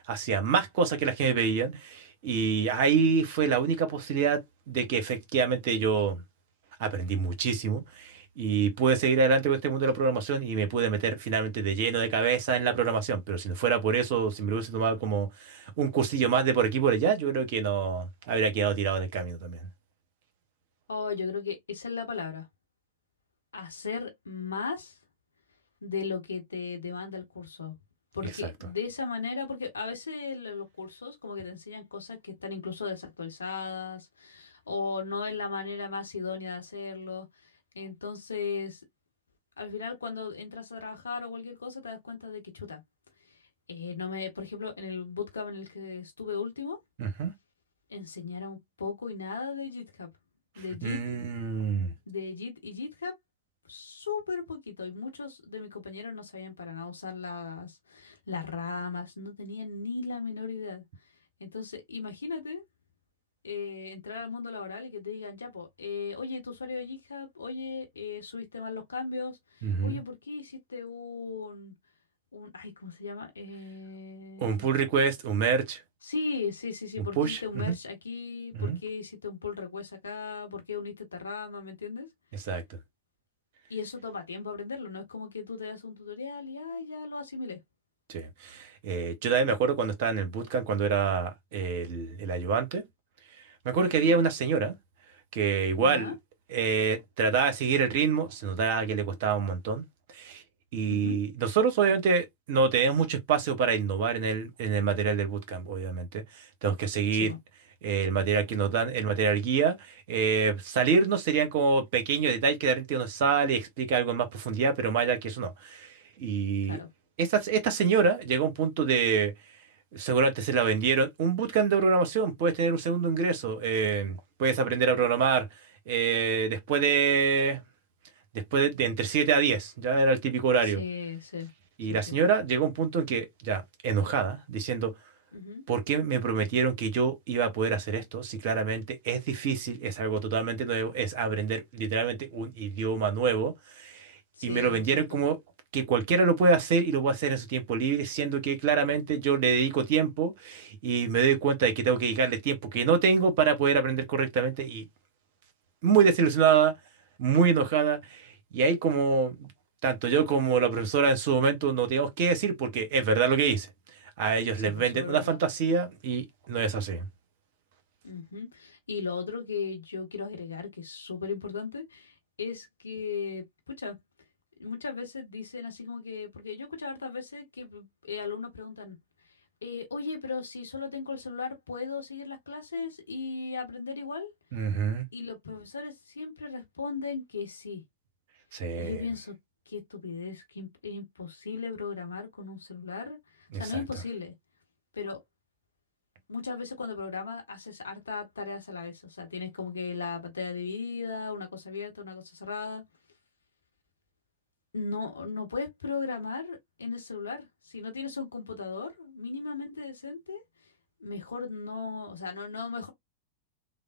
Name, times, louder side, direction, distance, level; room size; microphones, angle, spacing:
voice 1, 0.1-4.4 4.7-6.2 6.8-19.6 47.0-47.3 50.8-51.9 69.6-70.0 74.4-75.8 77.2-77.7 78.5-78.8 82.3-82.6 88.1-92.8 93.6-94.7 95.3-96.1 96.5-99.8 100.1-100.4 100.7-106.2 106.6-107.3 107.8-116.8 117.2-119.3 119.9-125.5 125.9-127.6 128.5-130.8 131.8-134.9 135.7-144.1 144.4-145.4 145.7-154.8 155.8-156.7 157.2-159.5 159.8-163.7 164.2-167.1 184.5-185.1 188.5-189.0 193.5-193.6, right 5 dB, 50° right, 0.8 m, -26 dB
voice 2, 20.9-22.5 23.5-25.0 25.8-27.8 28.1-37.3 37.7-38.8 39.6-42.8 43.7-46.8 47.9-50.1 50.6-51.2 52.1-53.1 53.7-60.8 61.4-62.6 63.4-71.7 72.3-74.7 76.0-82.1 83.7-87.6 93.9-94.2 95.8-96.1 100.9-101.2 107.1-107.4 116.7-116.9 130.6-131.5 131.9-132.2 135.3-135.7 144.4-145.2 164.6-165.4 168.0-174.0 174.6-179.0 179.6-184.3 185.1-187.8 188.8-189.3 189.7-194.3 194.9-195.2 196.3-202.8 204.7-210.4 211.0-212.9, left 5 dB, 70° left, 0.8 m, -37 dB
3.3 x 2.0 x 2.4 m
figure-of-eight pair, 90°, 0 cm